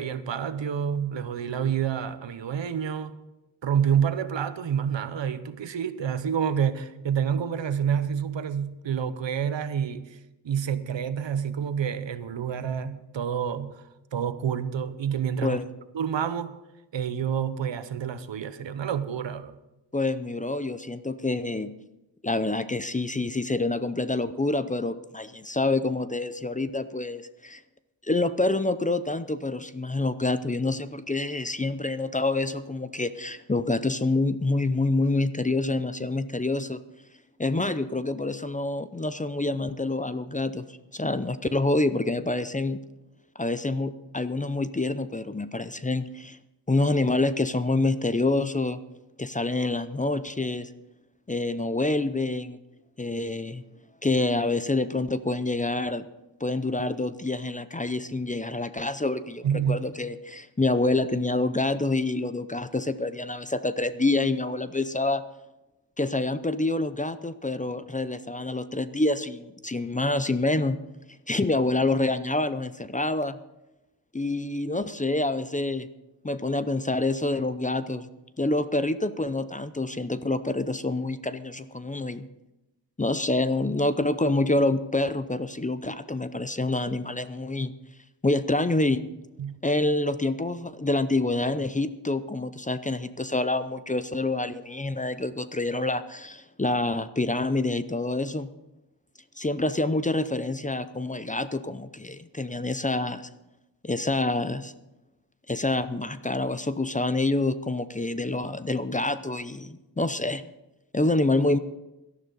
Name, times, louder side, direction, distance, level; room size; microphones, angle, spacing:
voice 1, 0.0-3.1 3.6-10.2 10.4-13.8 14.1-15.6 15.9-16.6 16.9-19.6 59.4-59.9 89.4-89.6, right 8 dB, 90° right, 0.9 m, -28 dB
voice 2, 19.9-21.7 22.2-27.6 28.0-36.8 37.4-40.6 40.9-42.8 43.4-46.4 46.7-48.8 49.2-50.7 51.3-52.6 53.0-53.6 54.0-56.1 56.4-65.2 66.0-70.8 71.3-73.4 74.1-75.9 76.2-78.1 78.4-82.3 83.0-87.7 88.2-89.0 89.6-98.5 99.4-103.3 103.8-104.7 105.5-110.4 110.9-111.6, left 2 dB, 20° left, 0.5 m, -27 dB
17.5 x 12.5 x 4.0 m
wide cardioid pair, 130°, 43 cm